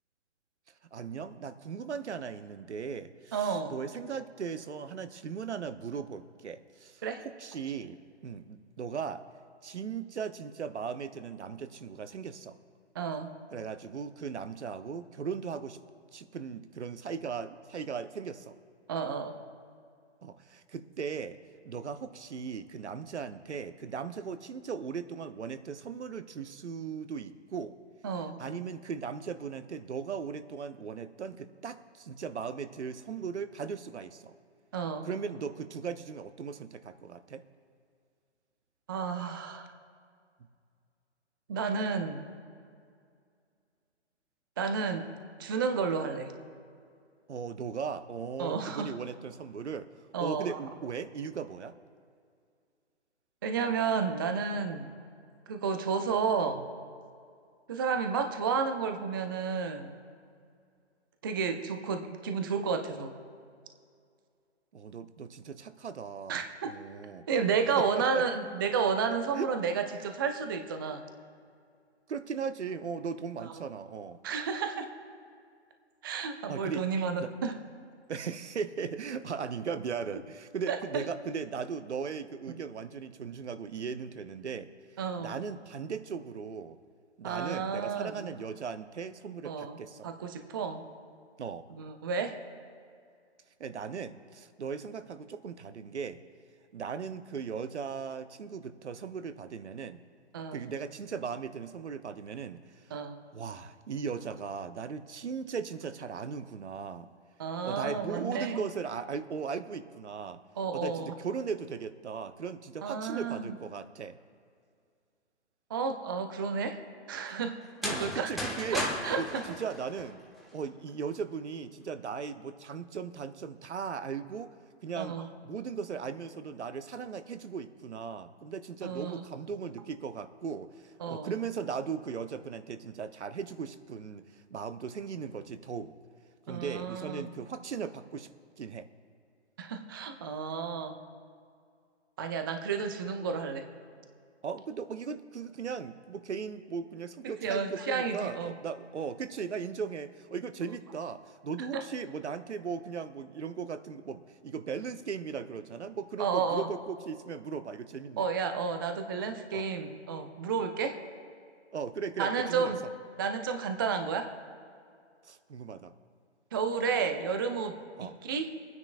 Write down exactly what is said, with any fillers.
안녕? 나 궁금한 게 하나 있는데, 너의 어, 생각에 대해서 하나 질문 하나 물어볼게. 그래? 혹시, 음, 너가 진짜 진짜 마음에 드는 남자친구가 생겼어. 어, 그래가지고 그 남자하고 결혼도 하고 싶, 싶은 그런 사이가, 사이가 생겼어. 어, 어. 어, 그때 너가 혹시 그 남자한테 그 남자가 진짜 오랫동안 원했던 선물을 줄 수도 있고 어. 아니면 그 남자분한테 너가 오랫동안 원했던 그 딱 진짜 마음에 들 선물을 받을 수가 있어. 어. 그러면 너 그 두 가지 중에 어떤 걸 선택할 것 같아? 아, 나는, 나는 주는 걸로 할래. 어, 너가 어, 어, 그분이 원했던 선물을 어, 근데 어. 왜? 이유가 뭐야? 왜냐면 나는 그거 줘서 그 사람이 막 좋아하는 걸 보면은 되게 좋고 기분 좋을 것 같아서. 어, 너, 너 진짜 착하다. 어. 왜냐면 내가 원하는, 내가 원하는 선물은 내가 직접 살 수도 있잖아. 그렇긴 하지. 어, 너 돈 어. 많잖아. 어. 아, 아, 뭘 근데 돈이 많아. 나, 아, 아닌가? 미안해. 근데 그 내가 근데 나도 너의 그 의견 완전히 존중하고 이해는 되는데 어. 나는 반대쪽으로 나는 내가 아, 사랑하는 여자한테 선물을 어. 받겠어. 받고 싶어? 어. 음, 왜? 나는 너의 생각하고 조금 다른 게 나는 그 여자 친구부터 선물을 받으면은 그 어, 내가 진짜 마음에 드는 선물을 받으면은 어. 와, 이 여자가 나를 진짜 진짜 잘 아는구나. 어, 나의 아, 모든 맞네. 것을 아- 알, 어, 알고 있구나. 어, 어, 나 진짜 어. 결혼해도 되겠다. 그런 진짜 확신을 받을 아, 것 같아. 어, 어, 그러네? 그럴까? 그치, 그게, 어, 진짜 나는, 어, 이 여자분이 진짜 나의 뭐 장점, 단점 다 알고 그냥 어, 모든 것을 알면서도 나를 사랑해주고 있구나. 그럼 나 진짜 너무 어, 감동을 느낄 것 같고, 어, 어, 그러면서 나도 그 여자분한테 진짜 잘 해주고 싶은 마음도 생기는 거지, 더욱. 근데 우선은 어, 그 확신을 받고 싶긴 해. 어. 아니야, 난 그래도 주는 걸 할래. 어, 근데 어, 이거 그 그냥 뭐 개인 뭐 그냥 성격 그치, 차이일 어, 취향이지, 것뿐이니까 어, 어. 나 어, 그치 나 인정해. 어, 이거 재밌다. 너도 혹시 뭐 나한테 뭐 그냥 뭐 이런 거 같은 거 뭐 이거 밸런스 게임이라 그러잖아. 뭐 어, 그런 거 어, 물어볼 거 혹시 있으면 물어봐. 이거 어. 재밌네. 어, 야, 어, 나도 밸런스 어, 게임, 어, 물어볼게. 어, 그래 그래 그래 나는 좀, 질문했어. 나는 좀 간단한 거야? 궁금하다. 겨울에 여름옷 어, 입기?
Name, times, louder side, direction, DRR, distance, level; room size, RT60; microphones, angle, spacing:
voice 1, 0.9-9.2 9.6-12.6 13.5-15.8 16.1-18.5 20.2-21.4 21.6-27.8 28.4-34.3 35.0-37.4 47.3-49.9 50.2-51.7 64.7-67.3 67.8-68.3 69.4-69.5 70.0-70.1 72.1-74.2 76.5-76.9 77.2-77.3 78.1-84.7 85.2-86.8 87.2-90.1 91.4-91.6 93.6-96.2 96.7-100.0 100.5-102.8 103.3-107.1 107.6-110.4 110.7-114.2 117.8-118.9 119.1-119.3 119.6-120.2 120.5-124.6 124.8-125.2 125.4-135.9 136.5-138.3 138.6-138.9 144.4-158.3 159.5-159.7 161.7-162.7 165.2-165.9 168.0-168.1, right 6 dB, 75° right, 11 dB, 0.7 m, -38 dB
voice 2, 3.3-3.7 7.0-7.2 13.0-13.3 18.9-19.4 28.0-28.4 34.7-35.1 38.9-39.7 41.5-42.3 44.6-45.1 45.4-46.3 48.4-48.9 50.1-50.6 53.4-54.9 55.5-56.7 57.7-60.0 61.2-63.1 66.3-66.7 67.3-71.0 73.4-73.6 74.2-74.9 76.0-77.5 80.7-81.0 85.0-85.4 87.2-88.3 89.4-90.8 91.8-92.4 100.3-100.6 102.9-103.2 107.4-108.6 110.6-111.2 112.8-113.5 115.7-116.8 117.1-118.3 118.7-119.5 125.0-125.3 128.8-129.2 131.0-131.3 136.5-137.3 139.6-141.0 142.2-143.6 147.4-148.6 151.7-151.9 156.2-156.7 158.2-161.0 162.2-162.8 163.2-164.3 166.5-167.7 168.0-168.5, right 5 dB, 20° right, 7 dB, 0.4 m, -31 dB
sound 1, 117.6-120.5, left 1 dB, ahead, 0.8 m, -35 dB
25.0 x 9.4 x 2.4 m, 2.3 s
figure-of-eight pair, 130°, 35 cm